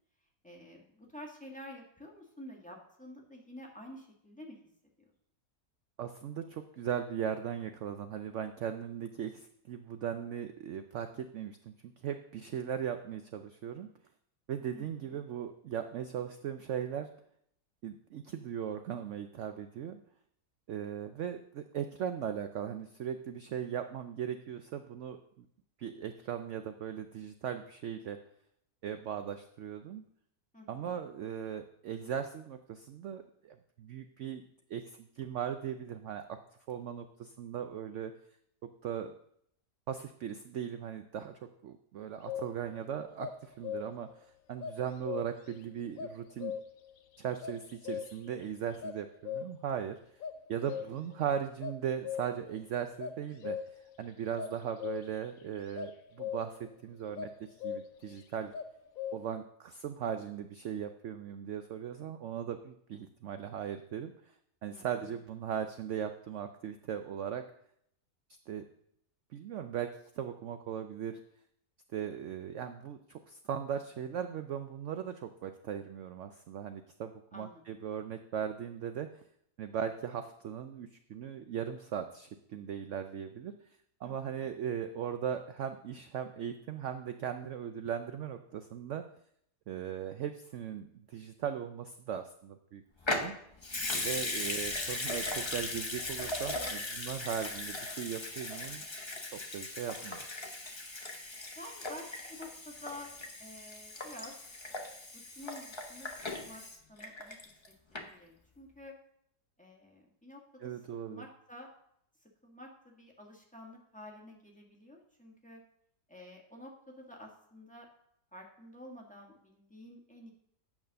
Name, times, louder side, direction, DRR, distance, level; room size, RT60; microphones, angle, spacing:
voice 1, 0.4-4.6 5.0-5.1 14.7-15.3 30.5-30.9 50.7-51.0 64.7-65.2 77.3-77.6 84.0-84.5 101.5-103.1 103.4-104.4 105.1-106.6 106.9-107.4 107.9-109.0 109.6-110.8 111.0-111.7 112.2-115.6 116.1-117.9 118.3-120.3, left 1 dB, 5° left, 0 dB, 1.6 m, -50 dB
voice 2, 6.0-13.9 14.5-17.1 17.8-20.0 20.7-25.5 25.8-28.2 28.8-30.0 30.7-34.4 34.7-36.4 36.7-38.1 38.8-39.1 39.9-46.5 47.2-50.0 50.5-53.6 54.0-57.3 57.6-58.5 59.1-64.3 64.6-67.4 68.5-68.6 69.3-69.9 70.1-71.2 71.9-79.1 79.6-83.5 84.0-89.0 89.7-92.8 93.1-93.3 93.9-98.8 99.3-100.2 110.6-111.2, right 8 dB, 65° right, 8 dB, 0.8 m, -38 dB
sound 1, 42.3-42.7 43.2-44.1 44.6-45.6 46.0-46.9 47.4-48.4 48.8-49.7 50.2-51.2 51.6-52.5 53.0-53.9 54.4-55.2 55.7-56.7 57.2-58.2 58.5-59.3, left 8 dB, 65° left, 1.1 m, -40 dB
Water tap faucet / Sink (filling or washing) / Liquid, 93.0-107.7 107.9-108.0, left 2 dB, 20° left, 0.9 m, -38 dB
9.0 x 5.9 x 6.7 m, 0.70 s
omnidirectional pair, 1.7 m